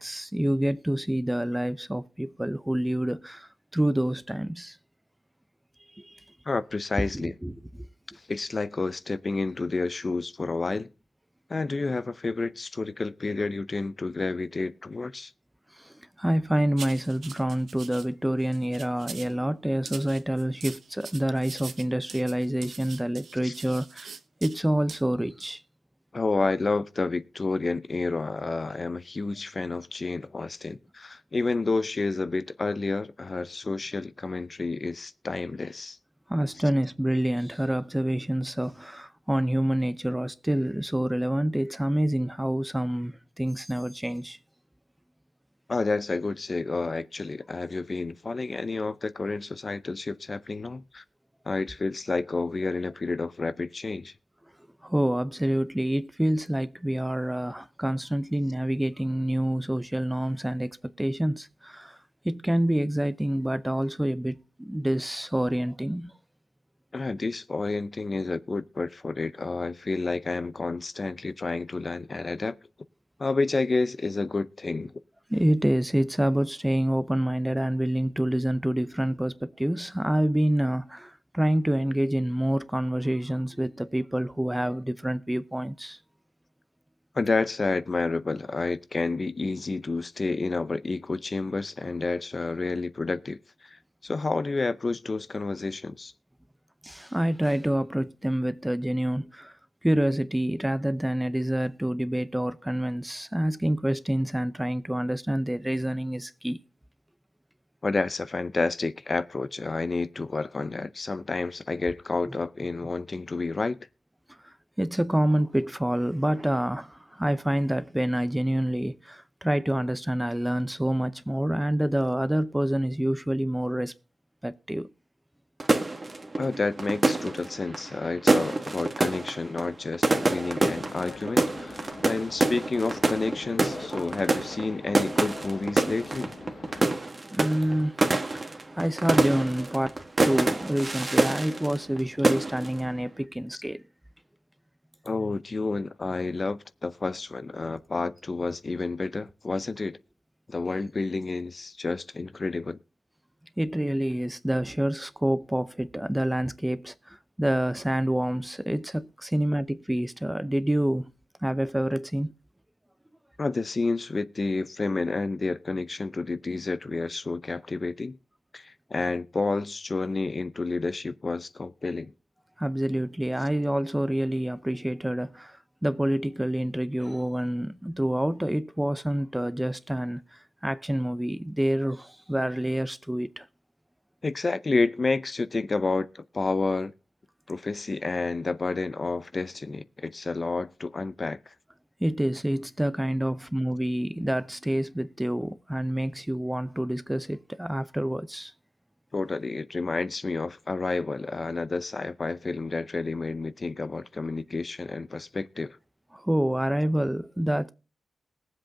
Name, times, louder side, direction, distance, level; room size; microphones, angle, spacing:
voice 1, 0.0-4.8 5.9-6.2 7.0-7.9 15.8-24.1 24.4-25.6 36.3-44.4 54.8-62.0 62.2-66.1 75.3-86.0 96.8-99.6 99.8-106.6 114.3-124.0 124.4-124.9 137.3-138.0 138.3-143.8 153.6-161.1 161.4-162.3 172.6-183.5 192.0-198.5 206.1-207.7, right 1 dB, 5° right, 0.6 m, -27 dB
voice 2, 6.5-7.3 8.3-10.9 11.5-15.3 23.4-23.5 26.1-36.0 45.7-51.0 51.5-54.1 66.9-72.6 73.2-74.9 87.1-96.1 107.8-113.8 126.4-131.8 132.0-136.3 145.0-150.0 150.5-152.8 163.4-168.2 168.5-172.1 184.2-186.9 187.5-191.5 199.1-205.8, left 3 dB, 40° left, 0.6 m, -30 dB
sound 1, 16.8-18.1 18.5-19.3 19.8-24.6 24.9-25.0 25.4-25.5, right 6 dB, 85° right, 0.9 m, -43 dB
sound 2, 125.6-142.0 142.2-142.8, right 2 dB, 30° right, 1.4 m, -26 dB
sound 3, 130.6-137.0, left 4 dB, 60° left, 1.0 m, -44 dB
21.0 x 7.7 x 2.7 m
wide cardioid pair, 95°, 0 cm